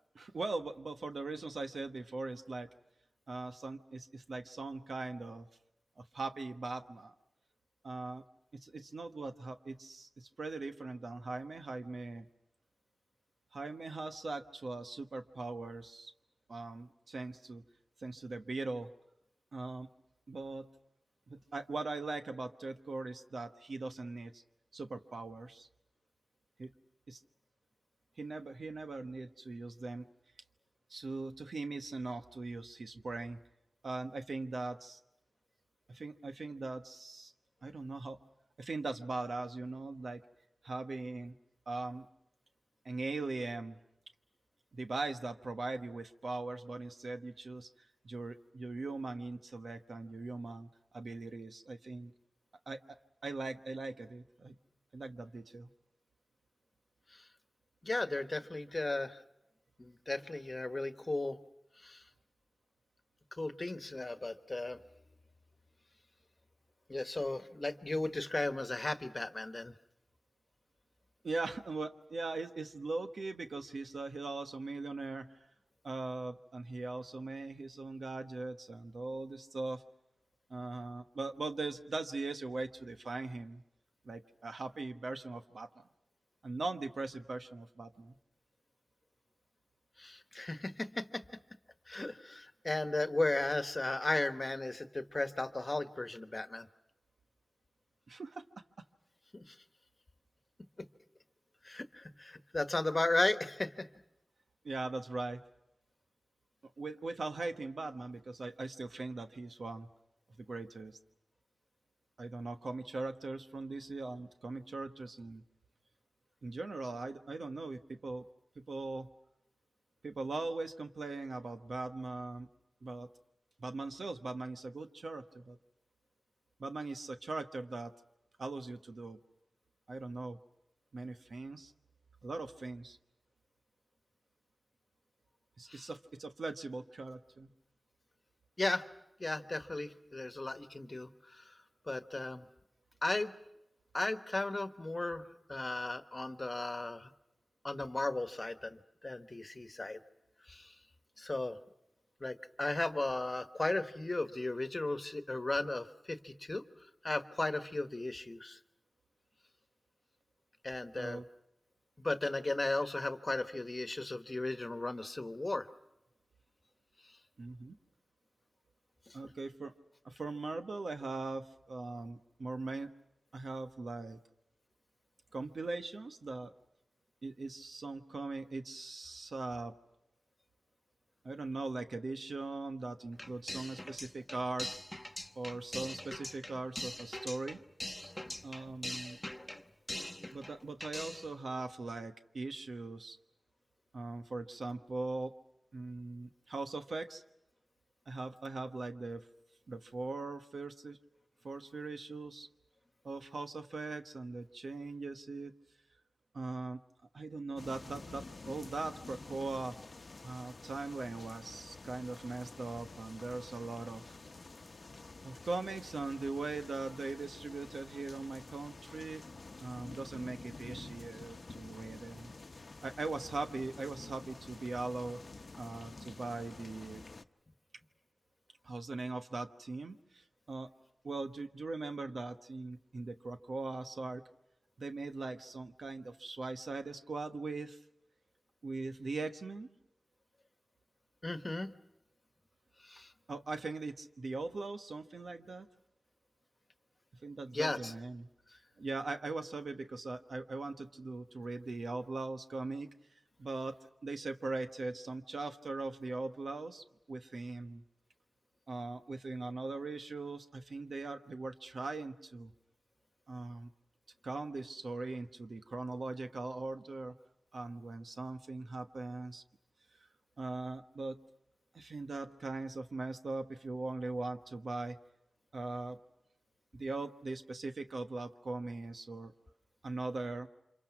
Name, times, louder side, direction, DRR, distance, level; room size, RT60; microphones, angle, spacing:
voice 1, 0.1-2.7 3.3-5.5 6.0-7.1 7.8-8.2 8.5-12.3 13.5-16.1 16.5-17.6 18.0-18.9 19.5-19.9 20.3-20.7 21.3-24.4 24.7-25.7 26.6-26.7 27.1-27.2 28.2-30.1 30.9-33.4 33.8-35.0 35.9-37.3 37.6-38.2 38.6-40.2 40.6-41.4 41.7-42.1 42.8-43.8 44.7-47.7 48.0-52.1 52.7-52.8 53.2-54.6 54.9-55.7 71.2-75.4 75.8-79.8 80.5-83.6 84.0-85.8 86.4-88.2 98.1-98.4 104.6-105.4 106.8-109.9 110.3-111.0 112.2-115.4 116.4-118.2 118.6-119.1 120.0-122.5 122.8-123.1 123.6-125.6 126.6-127.9 128.4-129.2 129.9-130.4 130.9-131.7 132.2-133.0 135.6-137.5 160.9-161.3 167.4-167.8 169.1-169.7 170.0-172.9 173.3-174.2 175.3-176.5 177.2-179.7 181.2-184.7 185.3-187.6 188.4-189.2 190.3-193.2 193.9-195.3 195.7-197.2 198.1-199.3 199.7-201.0 201.4-202.5 203.0-205.5 206.3-206.8 207.1-209.8 210.2-214.2 215.2-219.2 219.6-222.3 222.8-225.2 225.6-227.1 228.6-230.7 231.0-234.2 234.8-237.8 238.6-239.7 243.3-245.7 247.2-248.3 248.8-252.9 253.4-253.8 254.0-257.8 258.7-262.5 263.3-263.7 264.2-267.2 267.5-269.4 270.4-271.2 271.7-275.0 275.5-276.0 276.7-279.3 279.8-280.5, right 3 dB, 85° right, 7 dB, 1.2 m, -40 dB
voice 2, 57.8-59.2 59.8-61.4 61.8-62.0 63.3-64.8 66.9-69.7 90.0-91.2 91.9-96.7 99.3-99.6 101.6-103.9 135.7-135.9 138.6-138.9 139.2-141.6 141.9-142.5 143.0-143.3 143.9-147.1 147.6-150.0 150.5-150.7 151.2-151.6 152.2-156.6 157.0-158.6 160.6-161.2 162.0-165.7 169.1-169.2 188.3-188.4 241.2-241.7 242.8-243.1 247.5-247.9, left 2 dB, 35° left, 9 dB, 1.3 m, -35 dB
sound 1, 183.1-190.5 190.8-191.3, left 1 dB, 10° left, 1.1 m, -43 dB
sound 2, 207.6-227.2, left 3 dB, 60° left, 0.8 m, -50 dB
29.5 x 26.5 x 6.0 m, 0.87 s
wide cardioid pair, 75°, 0 cm